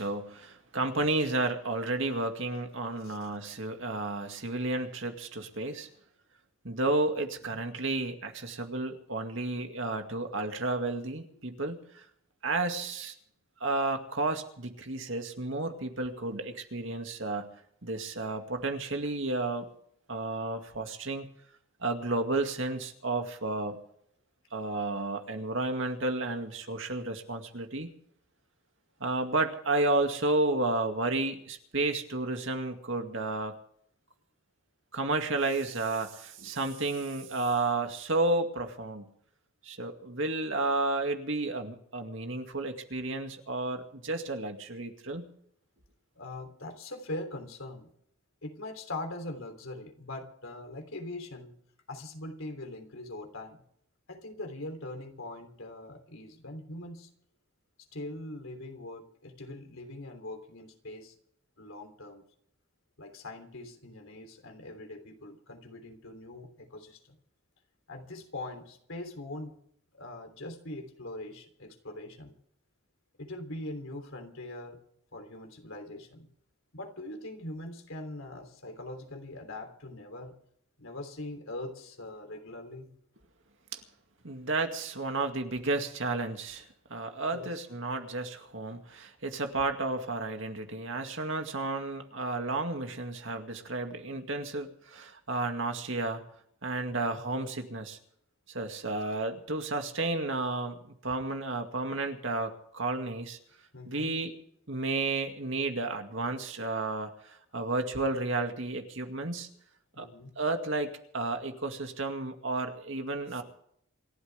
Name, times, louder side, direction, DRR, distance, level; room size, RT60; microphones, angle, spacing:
voice 1, 0.0-5.9 6.6-12.1 12.4-13.1 13.6-17.6 17.8-19.7 20.1-21.3 21.8-23.8 24.5-27.9 29.0-33.5 34.9-39.0 39.6-45.3 83.7-83.8 84.2-96.2 96.6-98.0 98.5-103.4 103.9-104.3 104.7-109.5 110.0-110.1 110.4-113.4, right 2 dB, 60° right, 5 dB, 2.2 m, -32 dB
voice 2, 46.1-47.9 48.4-51.5 51.9-53.6 54.1-57.1 57.9-61.1 61.6-62.2 63.0-67.2 67.9-69.5 69.9-72.3 73.2-74.8 75.1-76.3 76.7-80.4 80.8-82.9 87.3-87.5 96.9-97.2 98.8-99.0 103.7-104.1 109.9-110.3, left 1 dB, 70° left, 5 dB, 3.3 m, -42 dB
28.0 x 12.5 x 3.5 m, 0.68 s
head